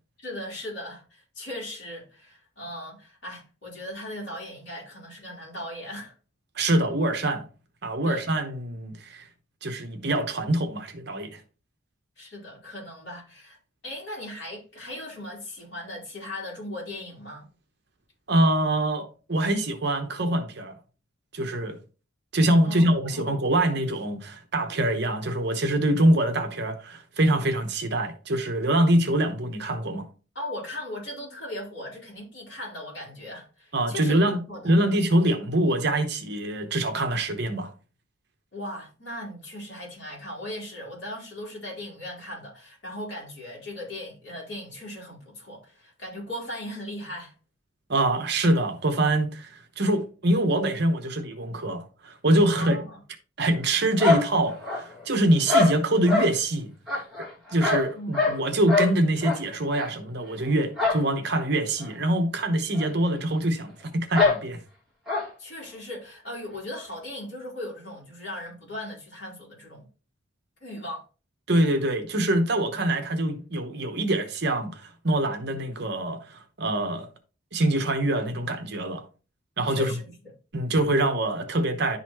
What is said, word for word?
是的，是的，确实，嗯，哎，我觉得他那个导演应该可能是个男导演。是的，乌尔善啊，乌尔对，善就是比较传统嘛，这个导演。是的，可能吧。哎，那你还还有什么喜欢的其他的中国电影吗？呃，我很喜欢科幻片儿，就是就像就像我喜欢国外那种大片儿一样，就是我其实对中国的大片儿非常非常期待。就是《流浪地球》两部，你看过吗？啊，我看过，这都特别火，这肯定必看的，我感觉啊，就确实挺不《流浪错的。流浪地球》两部，我加一起至少看了十遍吧。哇，那你确实还挺爱看，我也是，我当时都是在电影院看的，然后感觉这个电影呃电影确实很不错，感觉郭帆也很厉害。啊，是的，郭帆，就是因为我本身我就是理工科，我就很啊，很吃这一套，就是你细节抠的越细，就是我就跟着那些解说呀什么的，我就越就往里看的越细，然后看的细节多了之后，就想再看一遍。确实是，呃，有我觉得好电影就是会有这种就是让人不断的去探索的这种欲望。对对对，就是在我看来，它就有有一点像诺兰的那个呃星际穿越那种感觉了，然后就是确实是。嗯，就会让我特别带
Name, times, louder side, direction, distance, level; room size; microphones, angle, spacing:
voice 1, 0.2-6.1 8.0-8.3 12.2-13.6 13.8-17.5 22.6-23.3 30.3-34.7 38.5-47.3 52.5-53.0 57.9-58.1 65.4-69.9 70.6-71.1 79.7-80.6, left 1 dB, 55° left, 3.8 m, -38 dB
voice 2, 6.6-7.4 7.8-9.2 9.6-11.4 18.3-20.8 21.3-21.8 22.3-30.1 33.7-37.7 47.9-52.8 53.4-56.7 57.5-64.6 71.5-77.1 77.5-79.0 79.6-79.9 80.5-82.0, right 1 dB, 55° right, 1.0 m, -24 dB
sound 1, 54.0-55.0 55.5-56.3 56.9-58.4 58.7-58.9 59.2-59.4 59.7-59.9 60.8-61.1 61.3-61.4 61.8-61.9 62.7-62.9 63.1-63.2 64.1-64.4 65.1-65.3, left 3 dB, ahead, 2.2 m, -24 dB
11.0 x 4.1 x 3.0 m
head